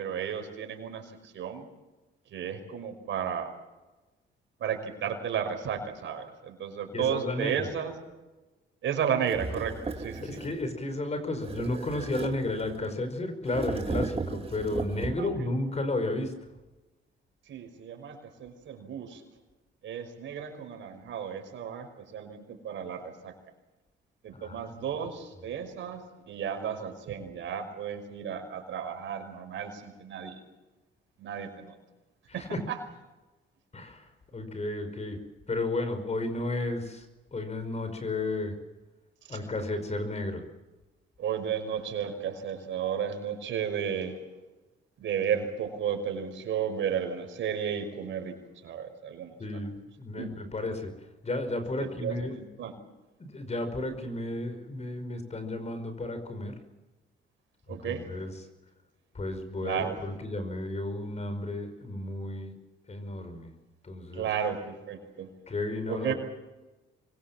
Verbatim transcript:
pero ellos tienen una sección que es como para, para quitarte la resaca, ¿sabes? Entonces, dos de esas, esa es la negra, correcto. Sí, sí, es, sí. Que, es que esa es la cosa, yo no conocía la negra, el Alka-Seltzer, claro, el clásico, pero negro nunca lo había visto. Sí, se llama Alka-Seltzer Boost, es negra con anaranjado, esa va especialmente para la resaca. Te tomas dos de esas y ya andas al cien, ya puedes ir a, a trabajar normal sin que nadie, nadie te note. Ok, ok, pero bueno, hoy no es, hoy no es noche de Alka-Seltzer negro. Hoy no es noche de Alka-Seltzer, ahora es noche de, de ver un poco de televisión, ver alguna serie y comer rico, ¿sabes? Algunos sí, me, me parece. Ya, ya por aquí me... Ya por aquí me, me, me están llamando para comer. Ok. Entonces, pues voy claro. a porque ya me dio un hambre muy enorme. Entonces, claro, perfecto. Kevin, okay.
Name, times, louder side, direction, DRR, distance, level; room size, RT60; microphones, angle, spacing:
voice 1, 0.0-1.7 2.3-3.5 4.6-7.9 8.8-10.4 15.2-15.3 17.5-19.2 19.8-23.3 24.2-30.4 31.2-31.7 32.3-32.8 41.2-44.2 45.0-48.3 48.6-49.4 50.2-50.3 52.0-52.7 57.7-58.1 59.6-60.0 64.1-65.3 65.9-66.1, right 8 dB, 70° right, 5 dB, 5.7 m, -33 dB
voice 2, 6.9-7.7 10.2-16.3 24.4-24.7 32.3-32.6 33.7-35.2 35.5-37.0 37.3-38.5 39.3-40.4 49.4-50.9 51.2-52.4 53.2-56.6 57.7-58.3 59.1-62.5 62.9-63.5 63.8-64.3 65.5-66.1, left 2 dB, 35° left, 9 dB, 5.2 m, -33 dB
sound 1, 9.3-10.6 11.4-13.0 13.5-15.4, right 3 dB, 30° right, 2.9 m, -36 dB
25.5 x 23.0 x 7.5 m, 1.1 s
cardioid pair, 90°, 20 cm